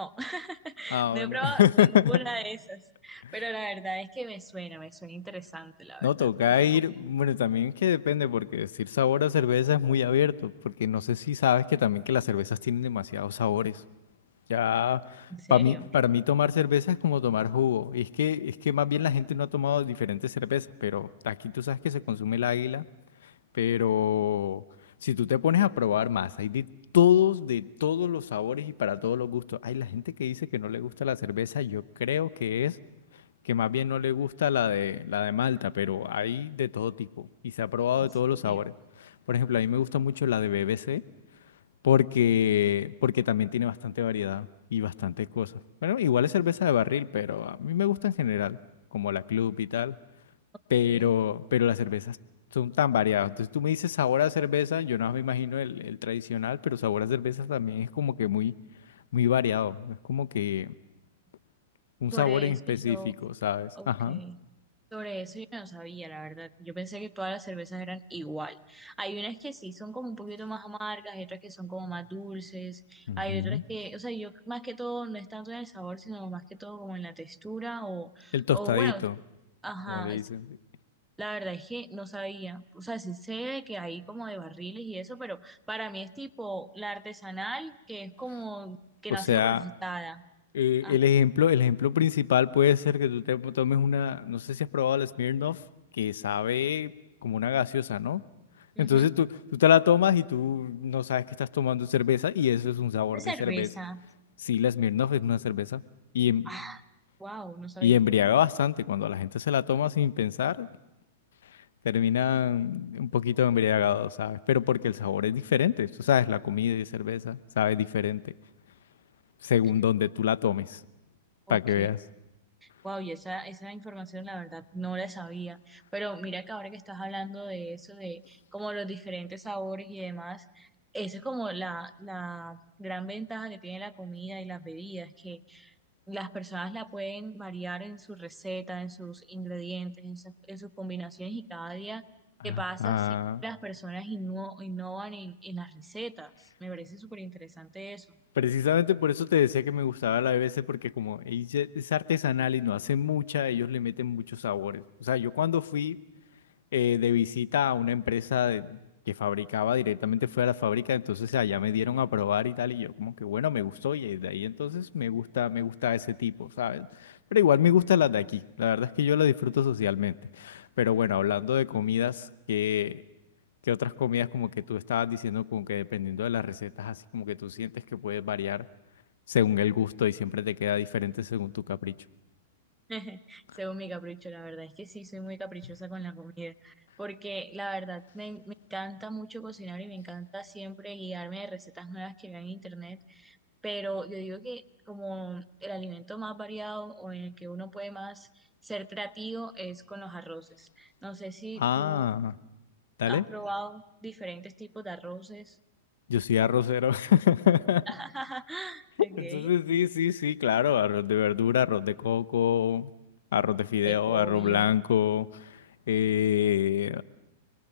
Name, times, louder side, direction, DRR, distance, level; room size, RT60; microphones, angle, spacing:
voice 1, 0.0-6.3 6.6-7.0 15.3-15.9 38.0-38.6 50.9-51.1 62.1-63.1 63.7-64.4 64.9-79.1 79.6-80.3 81.2-88.8 89.0-90.2 90.8-91.0 98.8-99.1 103.1-104.0 106.5-106.8 107.2-108.0 121.5-121.9 122.6-135.7 136.1-142.0 142.4-143.1 143.4-148.2 182.9-193.4 193.6-202.1 203.1-205.6 207.9-209.5 213.8-214.7, right 2 dB, 5° right, 10 dB, 1.2 m, -39 dB
voice 2, 0.9-2.1 3.2-3.3 6.0-13.8 14.5-22.8 23.5-24.6 25.0-26.7 26.9-32.8 33.4-38.7 39.0-41.0 41.8-45.5 45.8-48.6 48.9-50.0 50.7-52.2 52.5-58.5 59.1-60.7 62.0-64.2 73.1-73.6 78.3-79.1 79.9-80.4 89.1-89.6 90.5-95.6 96.0-96.9 97.2-98.2 98.8-103.7 104.4-105.8 106.1-106.5 107.8-110.7 111.8-118.2 119.4-120.8 121.5-122.0 142.4-143.4 148.4-156.0 156.7-158.8 159.1-173.0 173.7-178.7 179.3-181.9 201.6-202.3 203.0-203.2 206.1-207.8 209.2-212.9 213.3-215.5 215.9-217.0, left 10 dB, 75° left, 16 dB, 0.9 m, -26 dB
29.5 x 22.5 x 7.4 m, 0.90 s
hypercardioid pair, 120°, 0 cm